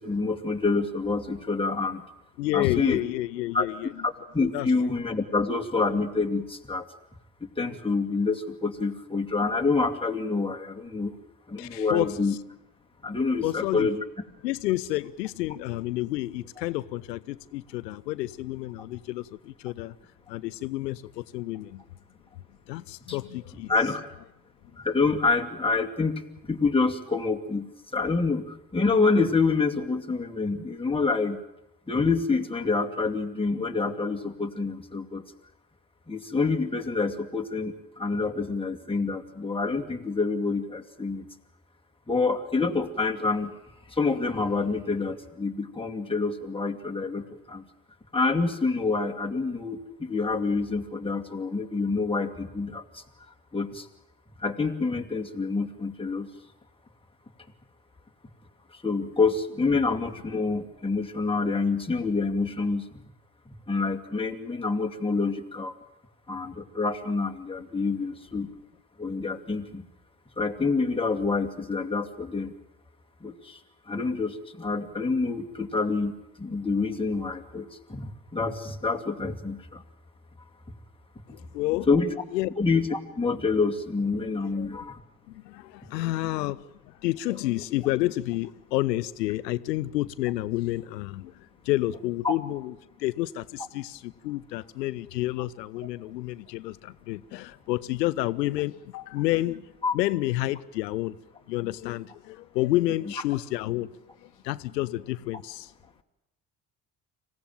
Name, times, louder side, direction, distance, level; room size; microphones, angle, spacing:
voice 1, 0.0-2.0 2.5-3.0 3.5-3.7 4.0-6.9 7.4-11.1 11.5-12.3 13.0-14.0 23.1-23.2 23.7-24.1 24.8-26.2 26.5-31.4 31.9-35.2 36.1-41.3 42.1-43.5 43.9-47.6 48.1-53.0 53.5-53.9 54.4-56.3 58.7-62.9 63.7-65.7 66.3-68.5 69.0-69.8 70.4-72.5 73.2-73.6 73.9-76.1 76.4-79.8 81.9-82.1 82.6-85.0 92.2-92.3 99.8-99.9, left 4 dB, 10° left, 2.6 m, -27 dB
voice 2, 2.4-3.9 4.5-4.7 11.6-12.2 13.4-13.9 14.4-19.9 20.3-21.8 22.7-23.7 81.3-81.9 82.3-82.5 84.6-84.7 85.3-86.7 87.0-91.3 91.6-92.7 93.0-99.7 99.9-101.2 101.5-103.9 104.2-105.7, left 17 dB, 80° left, 0.8 m, -29 dB
26.0 x 16.0 x 9.2 m
hypercardioid pair, 55°, 48 cm